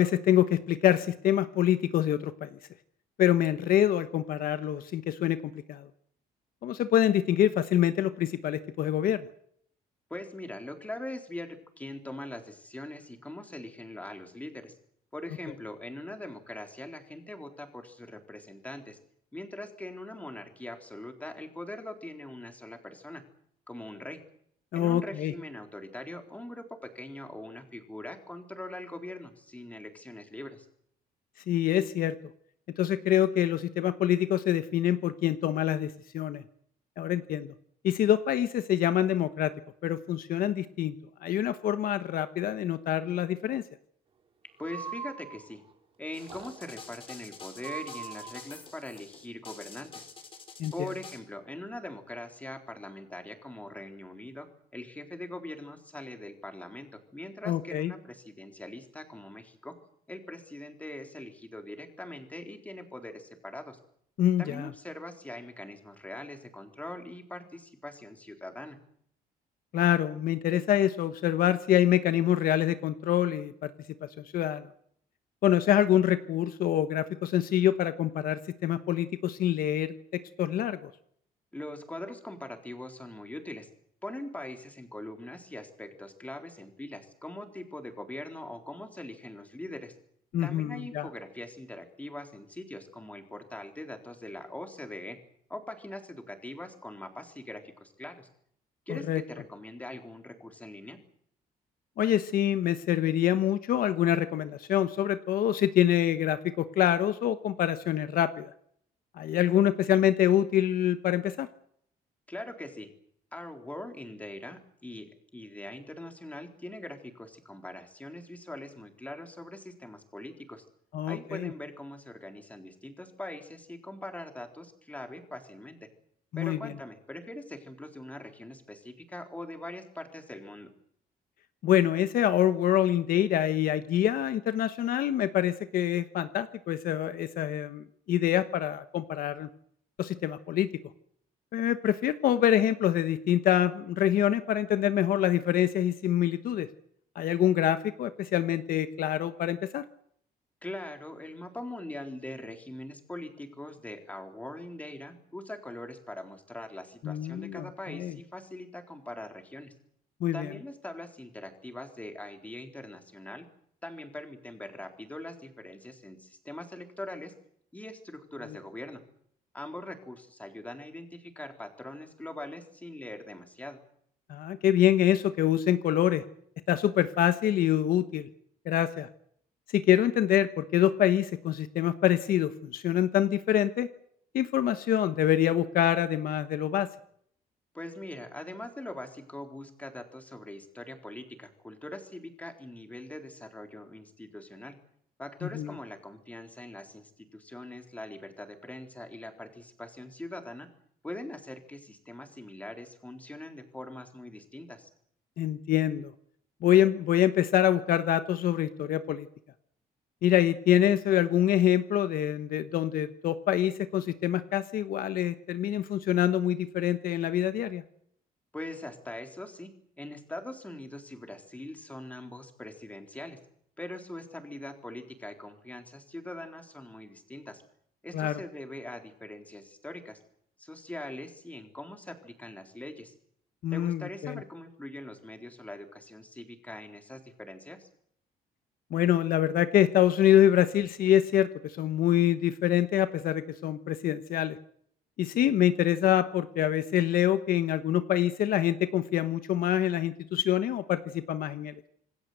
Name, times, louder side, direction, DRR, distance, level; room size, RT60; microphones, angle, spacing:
voice 1, 0.0-2.6 3.2-5.4 5.7-5.9 6.6-9.3 24.7-25.3 31.5-32.1 32.8-36.4 37.0-37.5 37.8-39.5 39.8-40.9 41.2-43.6 50.6-50.9 57.4-57.9 64.2-64.7 69.7-73.7 74.0-74.7 75.4-80.9 90.3-91.1 98.9-99.2 102.0-108.5 109.2-111.5 120.9-121.5 126.3-126.7 131.6-139.5 140.0-140.7 141.5-146.7 147.1-149.8 157.0-158.2 160.2-160.6 174.3-176.2 176.7-178.3 178.7-179.1 179.7-183.9 184.3-186.9 195.5-195.7 205.4-206.1 206.6-209.3 210.2-217.8 228.1-228.4 233.6-234.4 238.9-244.6 245.2-251.9, left 11 dB, 70° left, 11 dB, 1.1 m, -26 dB
voice 2, 10.1-14.7 15.1-19.0 19.3-23.2 23.7-24.2 24.7-26.6 26.9-30.7 44.6-45.6 46.0-50.1 50.7-54.5 54.7-59.7 60.1-63.8 64.4-68.8 81.5-83.7 84.0-89.9 90.4-95.2 95.5-98.3 98.9-101.0 112.3-112.9 113.3-120.6 121.1-125.8 126.4-130.7 150.6-159.7 160.3-163.5 163.8-167.3 167.7-169.0 169.5-173.8 187.7-194.7 195.2-200.7 201.0-204.9 218.5-219.7 220.0-223.4 223.8-227.6 228.0-230.2 230.6-233.1 233.7-237.9, left 1 dB, 10° left, 4 dB, 3.9 m, -42 dB
Breathing, 44.6-45.7 46.2-46.9 47.6-48.6, right 7 dB, 35° right, 3.0 m, -42 dB
sound 1, 46.1-51.2, left 5 dB, 35° left, 4.7 m, -48 dB
27.5 x 19.5 x 8.1 m, 0.68 s
cardioid pair, 145°, 15 cm